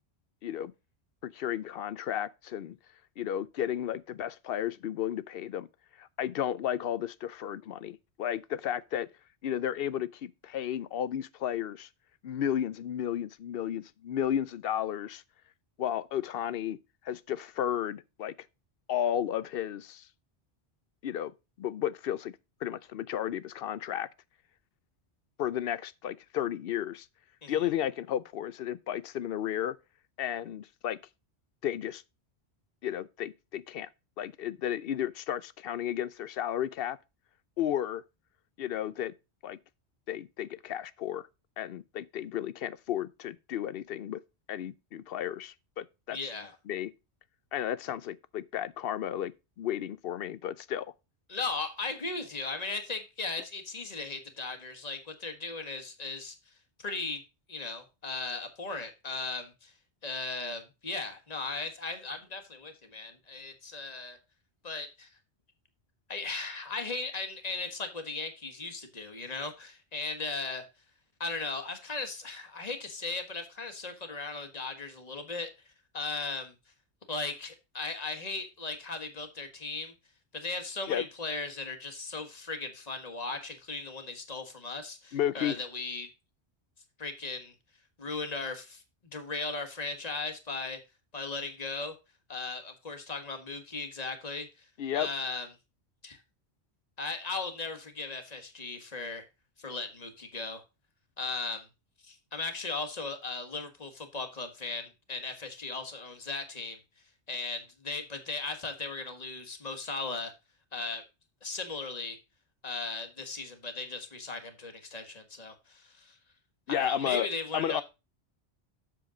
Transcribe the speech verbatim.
you know, procuring contracts and, you know, getting like the best players to be willing to pay them. I don't like all this deferred money. Like the fact that, you know, they're able to keep paying all these players millions and millions and millions, millions of dollars while Ohtani has deferred like all of his, you know, what feels like pretty much the majority of his contract for the next like thirty years. Mm-hmm. The only thing I can hope for is that it bites them in the rear and like they just, you know, they, they can't like it, that it either it starts counting against their salary cap or, you know, that like they, they get cash poor and like they really can't afford to do anything with any new players. But that's yeah. me. I know that sounds like like bad karma, like waiting for me, but still. No, I agree with you. I mean, I think yeah, it's it's easy to hate the Dodgers. Like what they're doing is is pretty, you know, uh, abhorrent. Um, uh, yeah, no, I, I I'm definitely with you, man. It's uh, but I I hate and and it's like what the Yankees used to do, you know, and uh, I don't know. I've kind of I hate to say it, but I've kind of circled around on the Dodgers a little bit. Um, like I I hate like how they built their team. But they have so many yep. players that are just so friggin' fun to watch, including the one they stole from us. Mookie. Uh, that we freaking ruined our, derailed our franchise by by letting go. Uh, of course, talking about Mookie, exactly. Yep. Um, I I will never forgive F S G for, for letting Mookie go. Um, I'm actually also a, a Liverpool Football Club fan, and F S G also owns that team. And they, but they, I thought they were going to lose Mo Salah uh, similarly uh, this season, but they just re-signed him to an extension. So yeah, I'm maybe a, they've learned. I'm an,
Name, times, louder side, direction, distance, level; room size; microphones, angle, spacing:
voice 1, 1.2-2.8 3.2-5.7 6.0-9.1 9.4-11.9 12.2-15.2 15.8-16.8 17.0-18.3 18.9-20.1 21.0-21.3 21.6-22.3 22.6-24.1 25.4-27.1 27.5-29.8 30.2-31.0 31.6-32.0 32.8-33.9 34.2-37.0 37.6-38.0 38.6-39.1 39.4-39.6 40.1-41.3 41.6-44.2 44.5-46.2 46.7-46.9 47.5-49.3 49.6-50.9 80.9-81.0 85.1-85.6 94.8-95.1 116.7-117.3 117.5-117.8, left 10 dB, 65° left, 0.7 m, -33 dB
voice 2, 46.1-46.5 51.3-56.3 56.8-57.2 57.5-59.7 60.0-64.2 64.6-65.1 66.1-70.6 71.2-75.5 75.9-76.5 77.1-79.9 80.3-86.1 87.0-87.5 88.0-88.8 89.1-90.8 91.1-91.9 92.3-94.7 94.9-95.5 96.0-96.2 97.0-99.2 99.6-100.6 101.2-101.7 102.0-106.8 107.3-110.3 110.7-111.0 111.4-112.2 112.6-116.2 116.7-117.8, left 3 dB, 35° left, 1.5 m, -37 dB
7.7 x 6.9 x 3.8 m
omnidirectional pair, 1.1 m